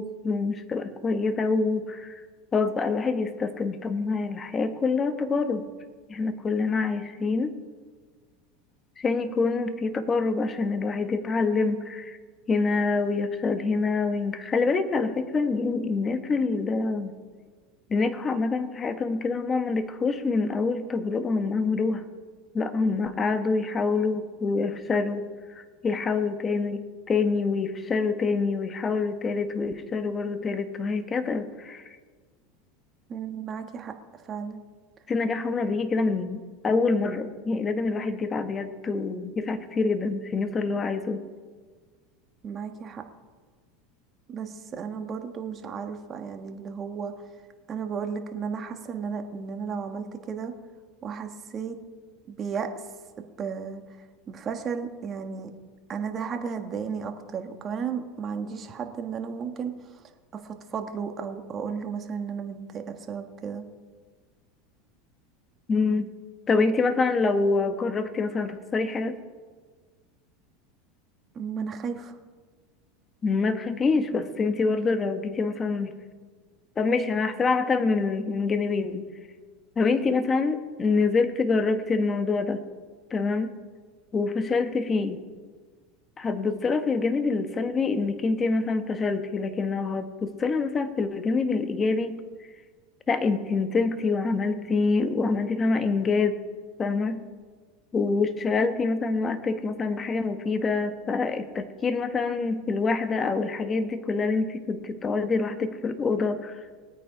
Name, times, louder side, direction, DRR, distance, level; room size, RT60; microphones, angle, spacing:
voice 1, 0.0-2.2 2.5-5.7 6.1-7.5 9.0-12.2 12.5-17.1 17.9-22.0 22.5-25.2 25.5-26.8 27.1-32.0 35.1-41.2 65.7-66.1 66.5-69.2 73.2-75.9 76.8-79.0 79.8-82.7 83.1-83.5 84.1-85.2 86.2-92.2 93.1-96.4 96.8-97.2 97.9-106.6, left 4 dB, 25° left, 9 dB, 1.2 m, -26 dB
voice 2, 33.1-33.9 34.2-34.6 42.4-43.0 44.3-47.1 47.7-50.5 51.0-51.8 52.3-52.7 53.4-55.5 55.9-60.0 60.3-63.6 71.3-72.1, right 6 dB, 30° right, 6 dB, 1.4 m, -34 dB
20.5 x 9.0 x 5.0 m, 1.5 s
supercardioid pair, 125°, 0 cm